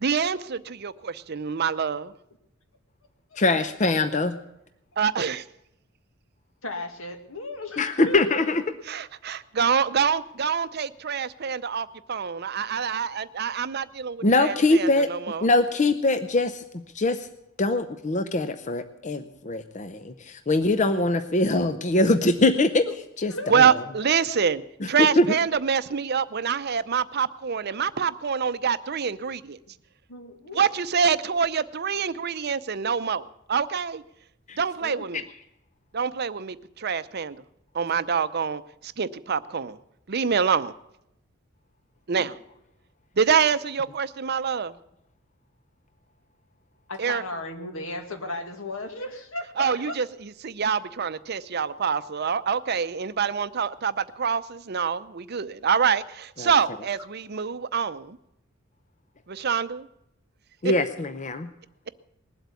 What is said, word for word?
The answer to your question, my love. Trash panda. Uh, trash it. go on, go on, go on. Take Trash Panda off your phone. I, I, I, I I'm not dealing with. No, Trash keep Panda it. No, more. no, keep it. Just, just don't look at it for everything. When you don't want to feel guilty, just don't. Well, listen. Trash Panda messed me up when I had my popcorn, and my popcorn only got three ingredients. What you said, Toya? Three ingredients and no more. Okay? Don't play with me. Don't play with me, Trash Panda, on my doggone skinty popcorn. Leave me alone. Now, did that answer your question, my love? I kind of already knew the answer, but I just wasn't. Oh, you just, you see, y'all be trying to test y'all apostle. Okay, anybody want to talk, talk about the crosses? No, we good. All right. So, okay. As we move on, Rashonda? Yes, ma'am.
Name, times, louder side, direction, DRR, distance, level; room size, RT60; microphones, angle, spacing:
voice 1, 0.0-2.1 5.0-5.4 8.9-15.5 23.5-24.6 24.9-29.6 30.6-34.0 34.6-35.2 35.9-37.4 37.7-39.8 40.1-40.7 42.1-42.3 43.2-44.7 47.0-47.2 49.6-50.0 50.4-58.2 59.3-59.9, right 6 dB, 50° right, 14 dB, 0.6 m, -26 dB
voice 2, 3.4-4.4 7.8-8.6 14.2-15.1 15.4-16.6 16.9-17.3 17.6-22.9 23.2-23.7 24.8-25.4 34.5-34.6 56.4-56.5 60.6-61.5, left 2 dB, 35° left, 10 dB, 0.7 m, -23 dB
voice 3, 6.6-8.2 22.8-22.9 23.3-23.8 24.2-24.3 30.1-30.7 34.8-35.0 42.2-42.3 46.9-50.0, left 2 dB, 75° left, 6 dB, 2.2 m, -35 dB
20.0 x 8.0 x 8.3 m, 0.80 s
head